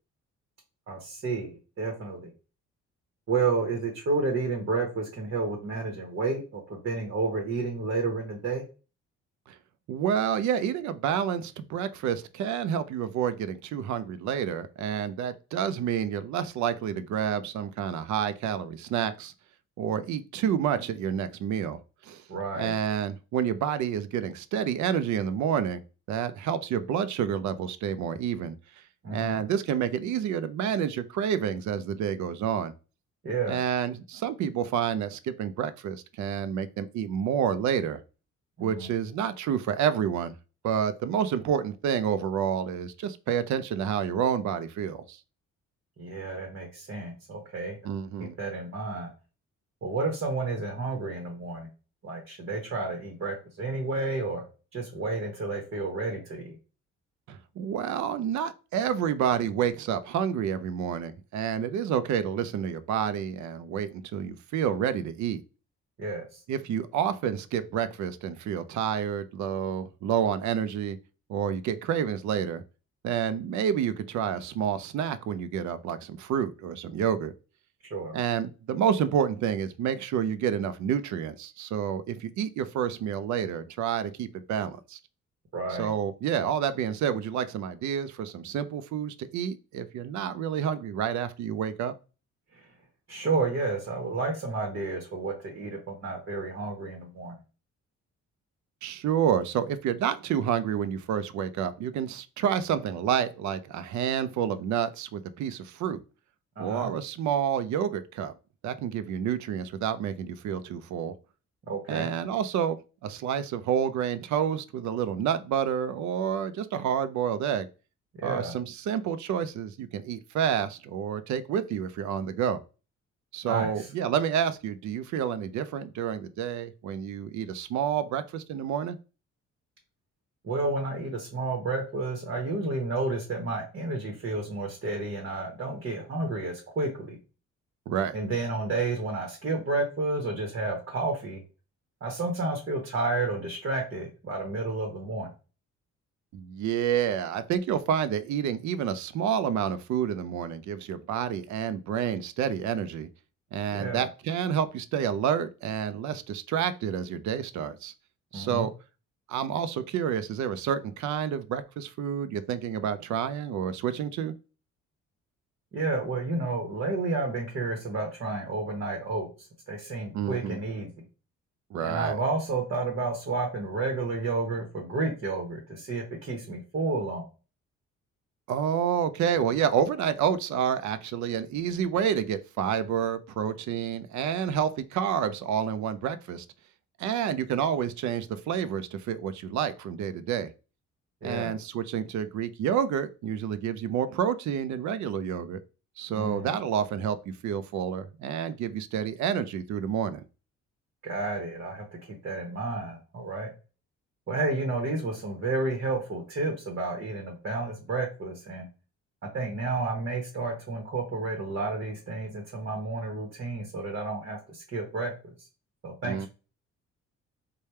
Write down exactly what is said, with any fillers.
I see, definitely. Well, is it true that eating breakfast can help with managing weight or preventing overeating later in the day? Well, yeah, eating a balanced breakfast can help you avoid getting too hungry later, and that does mean you're less likely to grab some kind of high calorie snacks or eat too much at your next meal. Right. And when your body is getting steady energy in the morning, that helps your blood sugar levels stay more even. Hmm. And this can make it easier to manage your cravings as the day goes on. Yeah. And some people find that skipping breakfast can make them eat more later, which Mm. is not true for everyone. But the most important thing overall is just pay attention to how your own body feels. Yeah, that makes sense. Okay. Keep Hmm. that in mind. But what if someone isn't hungry in the morning? Like, should they try to eat breakfast anyway, or just wait until they feel ready to eat? Well, not everybody wakes up hungry every morning, and it is okay to listen to your body and wait until you feel ready to eat. Yes. If you often skip breakfast and feel tired, low, low on energy, or you get cravings later, then maybe you could try a small snack when you get up, like some fruit or some yogurt. Sure. And the most important thing is make sure you get enough nutrients. So if you eat your first meal later, try to keep it balanced. Right. So, yeah, all that being said, would you like some ideas for some simple foods to eat if you're not really hungry right after you wake up? Sure. Yes. I would like some ideas for what to eat if I'm not very hungry in the morning. Sure. So, if you're not too hungry when you first wake up, you can s- try something light like a handful of nuts with a piece of fruit Uh huh. or a small yogurt cup. That can give you nutrients without making you feel too full. Okay. And also a slice of whole grain toast with a little nut butter or just a hard boiled egg are Yeah. some simple choices you can eat fast or take with you if you're on the go. So, Nice. yeah, let me ask you, do you feel any different during the day when you eat a small breakfast in the morning? Well, when I eat a small breakfast, I usually notice that my energy feels more steady and I don't get hungry as quickly. Right. And then on days when I skip breakfast or just have coffee, I sometimes feel tired or distracted by the middle of the morning. Yeah, I think you'll find that eating even a small amount of food in the morning gives your body and brain steady energy. And Yeah. that can help you stay alert and less distracted as your day starts. Hmm. So, I'm also curious, is there a certain kind of breakfast food you're thinking about trying or switching to? Yeah, well, you know, lately I've been curious about trying overnight oats since they seem quick Hmm. and easy. And I've Right. also thought about swapping regular yogurt for Greek yogurt to see if it keeps me full long. Oh, okay. Well, yeah, overnight oats are actually an easy way to get fiber, protein, and healthy carbs all in one breakfast. And you can always change the flavors to fit what you like from day to day. And Yeah. switching to Greek yogurt usually gives you more protein than regular yogurt. So Mm, that'll often help you feel fuller and give you steady energy through the morning. got it. I'll have to keep that in mind. All right. Well, hey, you know, these were some very helpful tips about eating a balanced breakfast. And I think now I may start to incorporate a lot of these things into my morning routine so that I don't have to skip breakfast. So thanks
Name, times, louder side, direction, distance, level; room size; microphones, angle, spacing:
voice 1, 0.9-2.3 3.3-8.6 22.3-22.7 29.0-29.4 33.2-33.6 38.6-38.9 46.0-47.8 48.2-49.1 49.8-51.7 52.0-54.4 54.7-56.6 66.0-66.4 77.9-78.1 85.5-85.9 93.1-97.4 106.6-106.9 111.7-112.1 118.2-118.6 123.5-123.9 130.4-137.2 138.1-141.4 142.0-145.3 153.7-154.1 158.3-158.7 165.7-170.9 171.8-177.2 191.2-191.5 196.1-196.5 201.0-203.5 204.3-208.7 209.3-215.3 215.8-216.3, right 3 dB, 45° right, 1.0 m, -31 dB
voice 2, 9.9-19.3 19.8-22.2 22.5-25.8 26.1-28.5 29.1-32.7 33.5-38.0 38.6-40.3 40.6-45.2 47.8-48.3 57.3-65.4 66.5-71.0 71.3-72.6 73.0-77.3 78.1-85.0 85.8-91.9 98.8-106.0 106.6-108.3 108.6-111.1 111.9-117.7 118.2-122.6 123.3-129.0 137.9-138.1 146.3-153.1 153.5-157.9 158.3-158.7 159.3-164.3 170.1-170.6 171.7-172.2 178.5-186.5 187.0-190.5 191.2-195.6 196.0-200.2 216.0-216.3, right 9 dB, 70° right, 0.5 m, -29 dB
3.3 x 2.2 x 4.3 m
cardioid pair, 90°, 30 cm